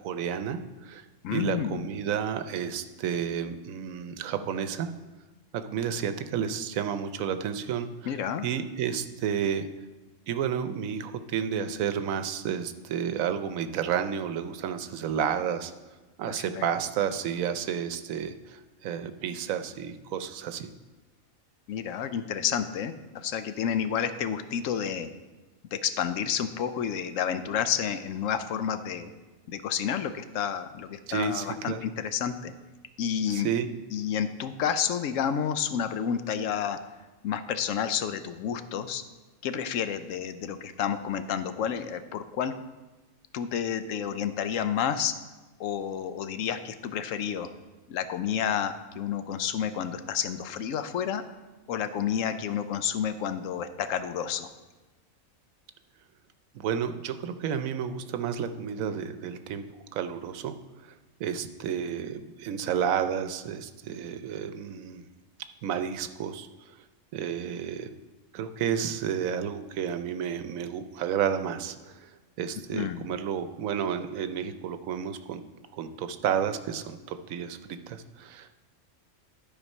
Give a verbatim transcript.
coreana y la Mm. comida, este, mm, japonesa. La comida asiática les llama mucho la atención Mira. y, este, y bueno, mi hijo tiende a ser más, este, algo mediterráneo, le gustan las ensaladas, hace Perfecto. pastas y hace, este, eh, pizzas y cosas así. Mira, qué interesante, ¿eh? O sea, que tienen igual este gustito de, de expandirse un poco y de, de aventurarse en nuevas formas de, de cocinar, lo que está, lo que Sí, está sí, bastante claro. interesante. Y, Sí. y en tu caso, digamos, una pregunta ya más personal sobre tus gustos, ¿qué prefieres de, de lo que estábamos comentando? ¿Cuál, es- eh, ¿Por cuál tú te, te orientarías más o, o dirías que es tu preferido? ¿La comida que uno consume cuando está haciendo frío afuera o la comida que uno consume cuando está caluroso? Bueno, yo creo que a mí me gusta más la comida de del tiempo caluroso, este, ensaladas, este, em, mariscos, eh, creo que es, eh, algo que a mí me me gu agrada más, este, Mm, comerlo, bueno, en en México lo comemos con con tostadas, que son tortillas fritas,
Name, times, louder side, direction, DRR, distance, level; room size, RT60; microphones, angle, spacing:
voice 1, 0.0-1.1 1.3-4.9 5.5-8.2 8.4-9.7 10.3-15.7 16.2-20.7 31.1-31.8 33.3-33.7 56.5-60.5 60.9-65.1 65.6-66.7 67.1-67.9 68.3-72.1 72.4-75.4 75.7-78.5, right 8 dB, 85° right, 10 dB, 1.0 m, -31 dB
voice 2, 1.2-1.9 8.1-8.5 16.3-16.6 21.7-25.1 25.7-29.1 29.5-32.5 33.0-33.5 33.9-36.8 37.2-39.0 39.4-42.5 43.3-45.1 45.6-47.5 47.9-51.2 51.7-54.5 72.7-73.1, left 8 dB, 75° left, 10 dB, 0.9 m, -30 dB
12.0 x 4.4 x 5.4 m, 1.2 s
omnidirectional pair, 1.4 m